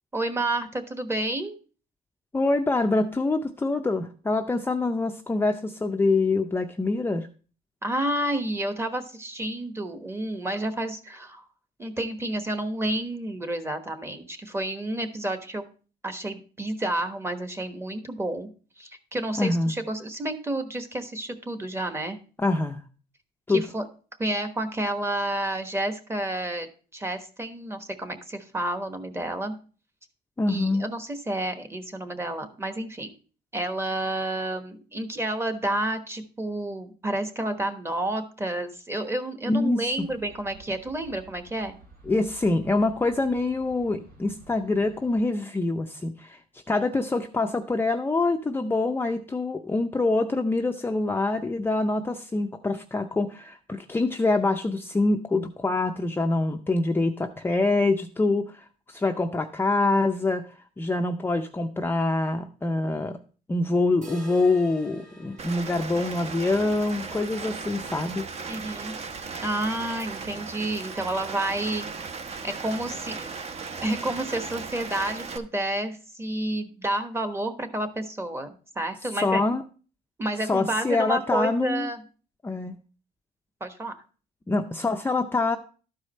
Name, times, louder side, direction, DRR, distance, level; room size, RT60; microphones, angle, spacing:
voice 1, 0.1-1.6 7.8-11.4 11.8-15.7 16.0-18.5 18.8-22.2 23.5-23.8 24.2-29.5 30.5-33.1 33.5-41.7 68.5-69.0 69.4-71.8 72.4-73.3 73.8-78.5 78.7-79.4 80.2-82.0 83.6-84.0, right 1 dB, 15° right, 8 dB, 1.2 m, -30 dB
voice 2, 2.3-7.3 19.4-19.8 22.4-22.8 23.5-23.6 30.4-30.9 39.5-40.1 42.1-46.4 46.7-60.5 60.8-63.2 63.5-68.2 79.2-79.6 80.5-81.9 82.4-82.8 84.5-85.6, left 2 dB, 15° left, 4 dB, 0.5 m, -25 dB
sound 1, 39.9-45.3, right 2 dB, 80° right, 3.6 m, -52 dB
sound 2, 64.0-69.8 70.1-70.2 70.6-70.7 71.2-71.3 72.1-72.2, right 1 dB, 55° right, 3.3 m, -49 dB
Rain, 65.4-75.4, right 5 dB, 40° right, 1.0 m, -37 dB
12.5 x 4.9 x 4.2 m, 0.38 s
cardioid pair, 125°, 16 cm